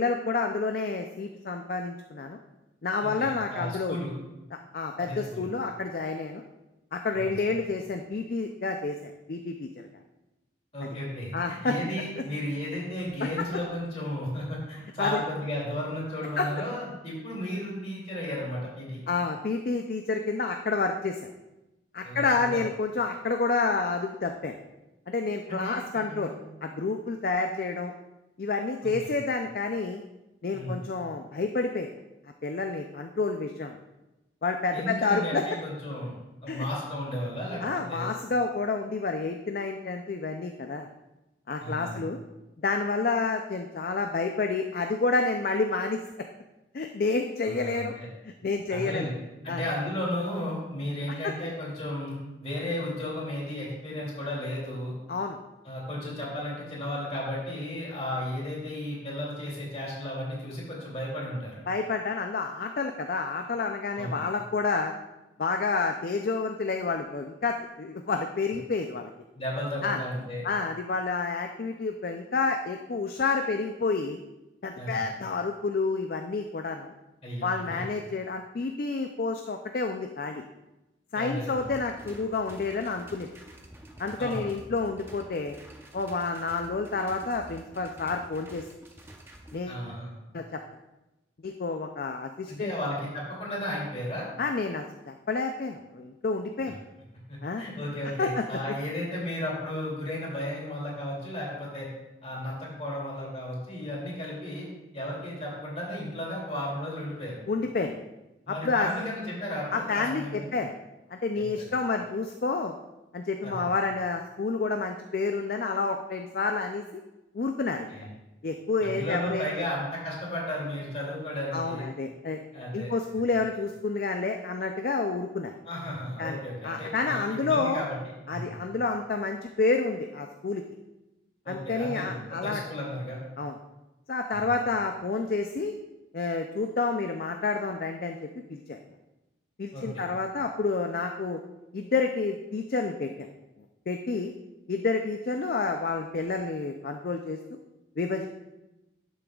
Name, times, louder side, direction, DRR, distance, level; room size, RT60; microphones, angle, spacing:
voice 1, 0.0-2.4 2.8-4.0 4.7-6.4 6.9-9.9 11.3-11.8 13.2-13.4 15.0-15.2 16.4-16.5 19.1-21.3 21.9-24.5 25.1-26.3 26.6-27.9 28.4-30.0 30.4-31.9 32.4-33.8 34.4-35.4 36.5-36.6 37.6-40.9 41.5-42.2 42.6-46.0 46.7-48.0 48.2-49.0 49.5-49.6 51.1-51.3 55.1-55.4 61.7-64.9 65.4-69.1 69.8-70.0 70.4-74.2 74.6-76.9 77.4-80.4 81.1-83.3 84.0-85.6 85.9-88.7 89.5-89.8 90.3-90.6 91.4-92.7 94.4-96.8 97.4-97.6 98.2-98.4 107.5-108.0 108.5-108.9 109.7-110.7 111.1-112.7 113.1-116.8 117.3-117.9 118.4-119.5 121.5-122.4 122.7-125.5 126.2-127.8 128.3-130.6 131.5-132.6 133.4-133.5 134.1-135.7 136.1-138.2 138.5-138.8 139.6-141.4 141.7-143.1 143.9-144.3 144.7-147.4 148.0-148.3, left 4 dB, 50° left, 5 dB, 0.4 m, -29 dB
voice 2, 3.0-4.1 5.0-5.5 7.1-7.3 10.7-19.0 22.0-22.6 25.5-26.4 28.8-29.1 30.5-30.8 34.7-36.2 36.4-38.1 41.6-42.0 47.4-48.1 48.7-49.1 49.4-52.2 52.4-54.9 55.6-61.5 64.0-64.2 69.3-70.4 74.8-75.0 77.2-77.8 81.1-81.7 84.2-84.4 89.6-90.1 92.5-94.3 97.3-101.9 102.2-104.7 104.9-107.4 108.5-110.5 111.6-111.7 113.4-113.7 117.9-118.1 118.8-121.8 122.5-122.9 125.6-127.9 128.3-128.6 131.4-133.2 134.3-134.5 139.7-140.1, left 1 dB, 35° left, -4 dB, 2.5 m, -34 dB
sound 1, 81.6-89.6, right 1 dB, 15° right, 0.7 m, -48 dB
12.0 x 7.1 x 2.3 m, 0.99 s
head